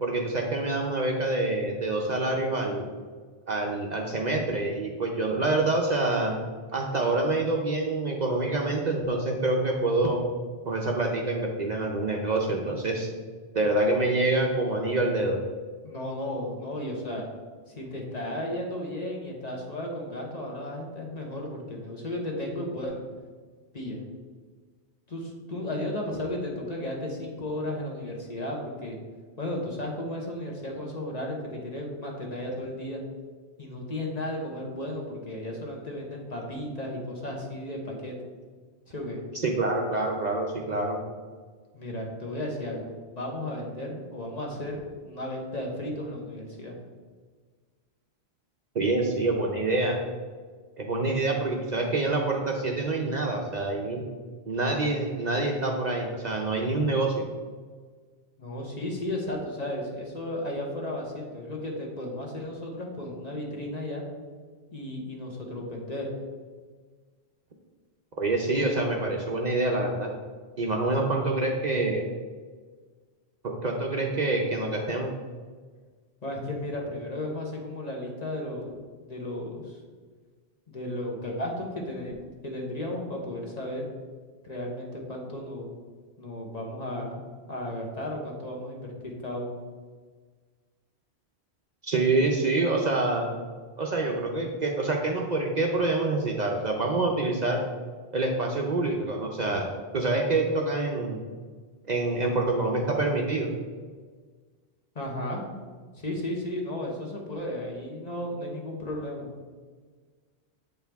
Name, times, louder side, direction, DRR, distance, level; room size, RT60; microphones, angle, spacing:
voice 1, 0.0-2.9 3.5-6.3 6.7-10.2 10.7-13.1 13.5-15.4 39.4-41.0 48.7-50.0 50.8-54.0 54.4-57.2 68.2-70.1 70.6-72.1 73.4-75.1 91.8-93.3 93.8-97.6 98.1-101.2 101.9-103.5, right 2 dB, 50° right, 1 dB, 0.6 m, -26 dB
voice 2, 15.8-17.3 17.7-23.0 23.7-24.0 25.1-29.0 29.4-33.0 33.6-38.2 38.9-39.2 41.7-46.7 58.4-64.0 64.7-66.1 76.2-78.7 79.0-79.8 80.7-82.2 82.4-83.8 84.4-85.7 86.2-87.2 87.5-89.5 104.9-105.4 106.0-109.3, left 1 dB, 40° left, -1 dB, 1.1 m, -34 dB
7.8 x 4.6 x 3.4 m, 1.5 s
omnidirectional pair, 1.1 m